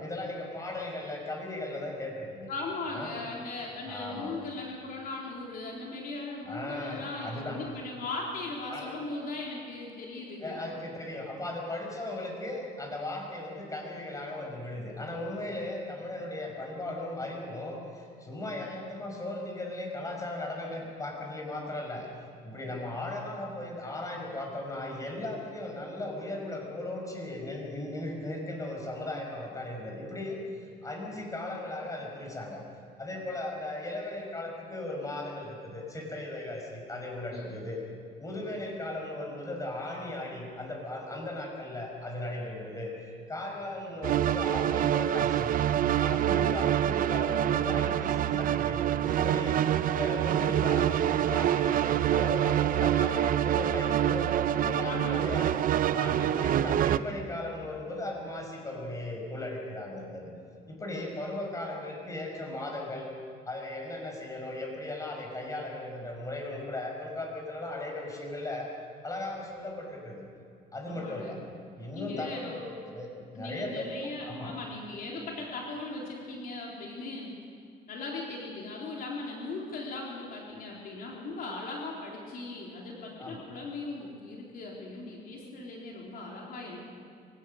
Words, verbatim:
இதெல்லாம் நீங்க பாடல்கள்ல கவிதைகள்ல தான் கேட்டிருக்கீங்க. ஆமாங்க. அந்த அந்த நூல்கள் அந்த புறநானூறு அந்த மாதிரி அதுதான் வார்த்தை சொல்லும்போது தான் எனக்கு தெரியுது. அதுக்கு தெரியும். அப்ப அதை படிச்சவங்களுக்கு அந்த வார்த்தை வந்து கவிதைகளாக வந்து விடுது. ஆனா உண்மையிலே தமிழருடைய பண்பாடும் அறிவும் சும்மா ஏமாத்தமா சோறு திங்கிறதுலையும் கலாச்சார நடனங்கள் பார்க்கறதுலையும் மாத்திரம் இல்லை. இப்படி நம்ம ஆழமாக போய் ஆராய்ந்து பார்த்தோம்னா எல்லாத்துலேயும் நல்ல உயர்வுல கோலோச்சி நிற்கின்ற ஒரு சமுதாயமாக தான் இருந்தது. இப்படி அஞ்சு காலங்களாக அதை பிரிச்சாங்க. அதே போல அந்த இளவேனில் காலத்துக்கு ஒரு மாதங்கள் இருக்குது, சித்திரை வைகாசி அதை உள்ளடக்கியது. முதுவேனில் காலம்னு வரும்போது அந்த ஆணி ஆடி அந்த அந்த நாட்கள்ல அது நடைபெறுகிறது. கார்காலம் காலம் வரும்போது அது மாசி பகுதியை உள்ளடக்கியதாக இருந்தது. இப்படி பருவ காலங்களுக்கு ஏற்ற மாதங்கள், அதில் என்னென்ன செய்யணும், எப்படியெல்லாம் அதை கையாள வேண்டும் என்ற முறைகளும் கூட தொல்காப்பியத்திலலாம் அநேக விஷயங்கள்ல அழகாக சொல்லப்பட்டிருக்கிறது. அது மட்டும் இல்லை, இன்னும் தகவல் நிறைய நீங்க ஏகப்பட்ட தகவல் வச்சிருக்கீங்க அப்படின்னு நல்லாவே தெரியுது. அதுவும் இல்லாமல் அந்த நூல்கள்லாம் வந்து பார்த்தீங்க அப்படின்னா ரொம்ப அழகா படிச்சு அதை பற்றின புலமையும் இருக்கு அப்படின்னு நீ பேசுறதுலேருந்தே ரொம்ப அழகா இருக்கு.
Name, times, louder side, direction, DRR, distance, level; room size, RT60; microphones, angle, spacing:
voice 1, 0.0-2.5 2.9-3.1 3.9-4.4 6.4-7.6 8.7-8.9 10.4-22.1 22.4-32.6 33.0-37.8 38.2-45.5 46.0-54.3 54.6-55.5 55.9-60.3 60.7-63.1 63.4-68.7 69.0-70.3 70.7-71.4 71.7-73.1 73.3-73.9 74.3-74.6 83.2-83.4, left 2 dB, 20° left, 1 dB, 5.3 m, -37 dB
voice 2, 2.5-10.6 22.6-22.8 37.3-37.5 54.8-55.3 56.0-56.5 70.9-71.4 71.9-72.6 73.4-77.3 77.9-86.9, left 3 dB, 60° left, -2 dB, 3.7 m, -38 dB
sound 1, 44.0-57.0, right 11 dB, 55° right, 0.7 m, -26 dB
24.5 x 16.5 x 6.5 m, 2.3 s
cardioid pair, 110°, 17 cm